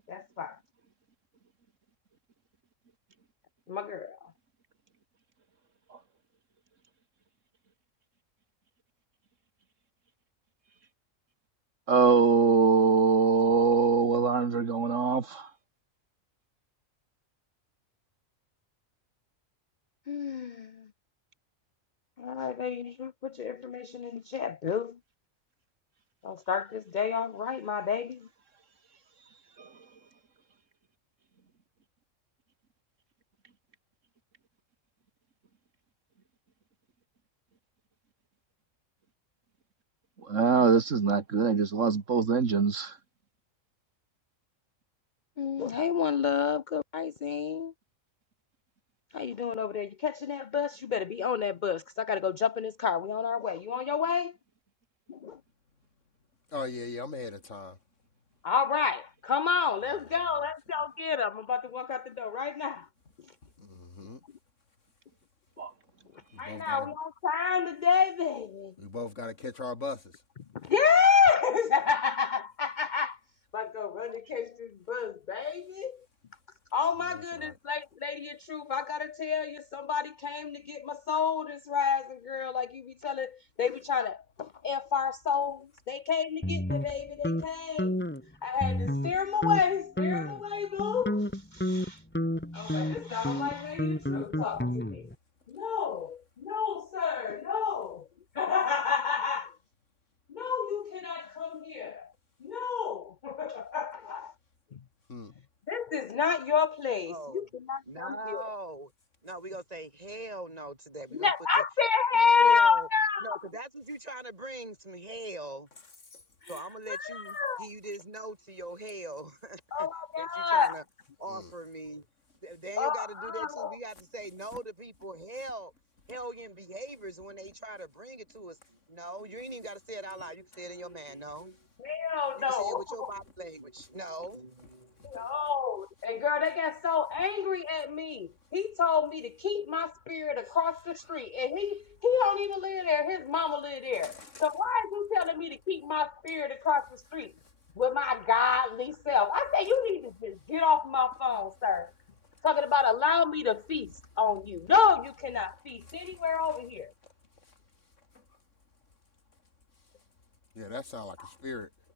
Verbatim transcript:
That's fine. My girl. Oh, alarms are going off. All right, ladies, you put your information in the chat, boo. I'll start this day off right, my baby. Wow, this is not good. I just lost both engines. Mm, hey, One Love. Good rising. How you doing over there? You catching that bus? You better be on that bus, because I got to go jump in this car. We on our way. You on your way? Oh, yeah, yeah. I'm ahead of time. All right. Come on. Let's go. Let's go get them. I'm about to walk out the door right now. Mm-hmm. Right now, gotta, we on time today, baby. We both got to catch our buses. Yes! About to go run to catch this bus, baby. Oh, my That's goodness, right. Lady of Truth, I got to tell you, somebody came to get my soul this rising, girl. Like you be telling, they be trying to F our souls. They came to get me, baby. They came. I had to steer them away. Steer them away, boo. Okay, this sounds like Lady of Truth talking to me. No. No, sir, no. No, you cannot come here. No. hmm. This is not your place. No. You cannot come no. here. No, we're going to say hell no to that. No, I said hell no. No, because that's what you're trying to bring, some hell. So I'm going to let you give you this no to your hell oh that you're trying to offer me. Then you got to do that too. We got to say no to people. Hell. Hellion behaviors when they try to bring it to us. No, you ain't even got to say it out loud. You can say it in your man. No. Hell no. You can say it with your body language. No. No. And girl, they got so angry at me. He told me to keep my spirit across the street. And he, he don't even live there. His mama live there. So why is he telling me to keep my spirit across the street with my godly self? I say, you need to just get off my phone, sir. Talking about allow me to feast on you. No, you cannot feast anywhere over here. Yeah, that sounds like a spirit.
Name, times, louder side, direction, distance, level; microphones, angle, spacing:
voice 1, 0.1-0.6 3.7-4.3 20.1-20.9 22.2-25.0 26.2-28.3 45.4-47.7 49.1-54.3 55.1-55.4 58.4-62.9 66.4-68.7 70.5-73.2 73.5-76.0 76.7-88.0 88.4-92.0 92.5-95.1 95.5-98.1 98.3-99.6 100.3-102.1 102.4-104.3 104.7-104.8 105.7-108.4 111.1-113.4 116.4-116.5 116.9-117.7 119.7-120.8 122.8-123.7 131.8-133.1 135.0-147.3 147.8-151.9 152.4-153.9 154.2-156.9 161.2-161.3, left 6 dB, 45° left, 0.7 m, -29 dB
voice 2, 11.9-15.5 29.6-29.7 40.2-43.0 65.6-65.7, right 5 dB, 65° right, 2.1 m, -23 dB
voice 3, 56.5-57.8 63.6-64.2 66.3-66.9 68.8-70.0 77.4-77.5 105.1-105.3 121.3-121.4 144.0-144.1 160.6-161.7, left 3 dB, 65° left, 3.0 m, -38 dB
sound 1, 86.4-87.5 87.8-88.2 88.6-89.2 89.4-89.6 90.0-90.4 90.8-95.1, left 1 dB, 10° left, 2.6 m, -31 dB
voice 4, 107.1-107.5 107.8-108.9 109.2-111.6 112.1-112.9 113.2-115.7 116.5-119.9 120.2-120.8 121.2-122.1 122.4-125.7 126.1-131.7 132.3-135.5, right 1 dB, 30° right, 3.8 m, -42 dB
omnidirectional pair, 1.4 m